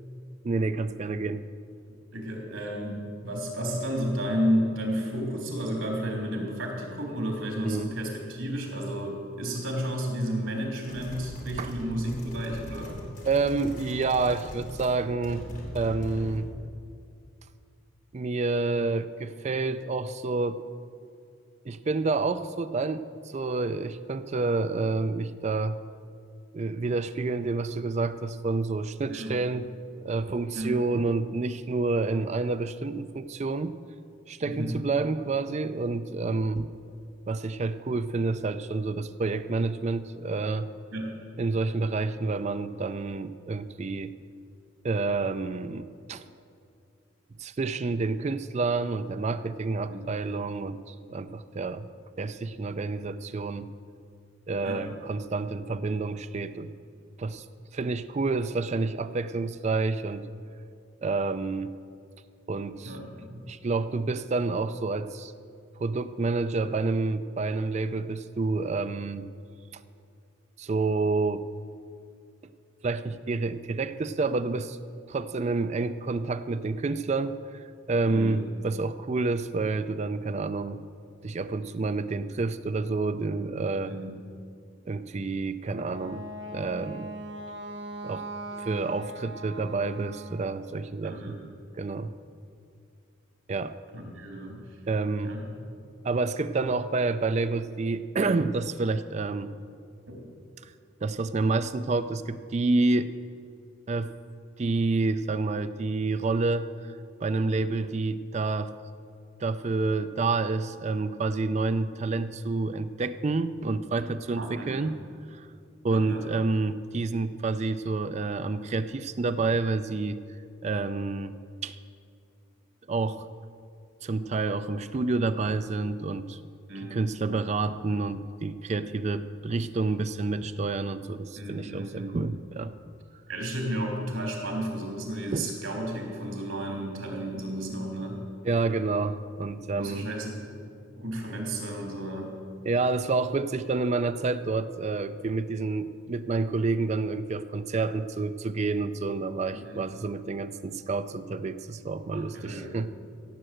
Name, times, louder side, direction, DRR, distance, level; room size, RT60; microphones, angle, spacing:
voice 1, 0.4-1.4 7.6-7.9 11.6-11.7 13.2-15.5 15.7-16.5 18.1-20.6 21.7-23.1 23.3-25.8 26.5-29.7 30.0-33.8 34.3-36.7 37.3-40.7 41.4-44.1 44.8-46.2 47.4-51.9 52.2-53.7 54.5-56.7 57.2-57.5 57.7-60.3 61.0-61.8 62.5-63.0 63.5-65.3 65.8-69.3 70.6-71.5 72.8-74.8 75.1-80.8 81.2-84.0 84.9-86.2 86.5-87.1 88.0-88.3 88.5-91.4 91.7-92.1 93.5-93.8 94.9-95.4 96.0-99.5 100.6-100.7 101.0-103.1 103.9-104.1 104.6-108.7 109.4-115.0 115.3-115.5 115.8-120.2 120.6-121.8 122.9-123.3 124.0-126.4 126.9-132.7 135.3-135.5 138.4-140.1 142.6-153.0, right 3 dB, 35° right, 12 dB, 0.4 m, -29 dB
voice 2, 2.1-13.0 29.1-29.3 30.5-30.8 34.4-34.8 40.9-41.2 49.9-50.0 54.6-54.8 62.8-63.4 78.0-78.4 83.9-84.1 91.0-91.4 93.9-94.6 95.2-95.4 100.1-100.2 114.4-114.9 115.9-116.2 126.7-127.0 131.3-132.1 133.3-138.2 139.7-140.3 141.0-142.3 149.5-149.9 152.1-152.7, equal, 90° right, -1 dB, 3.5 m, -32 dB
sound 1, 10.7-15.0 15.2-16.5, equal, 40° left, 2.7 m, -41 dB
Wind instrument woodwind instrument, 85.6-90.6, right 1 dB, 65° right, 1.1 m, -40 dB
16.0 x 7.6 x 7.8 m, 2.4 s
head